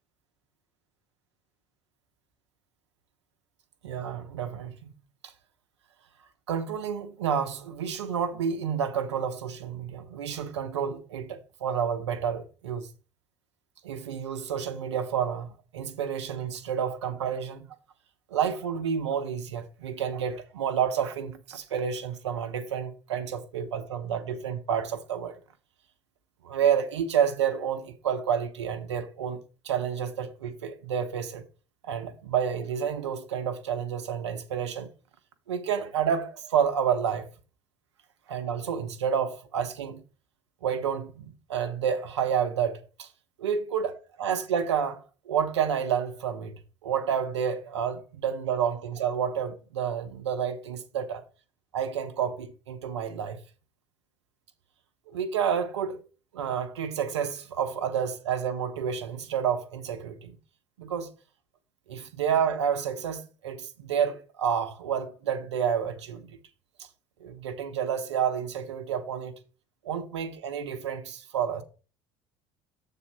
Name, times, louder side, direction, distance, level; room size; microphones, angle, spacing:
voice 1, 3.8-4.9 5.2-5.3 6.5-12.9 13.8-17.7 18.3-25.4 26.4-31.4 31.8-34.9 35.5-37.3 38.3-40.0 40.6-43.1 43.4-51.2 51.7-53.4 55.1-56.0 56.3-60.4 60.8-61.1 61.9-66.4 67.2-69.3 69.8-71.6, right 8 dB, 85° right, 0.9 m, -29 dB
7.1 x 3.7 x 5.5 m
hypercardioid pair, 65°, 14 cm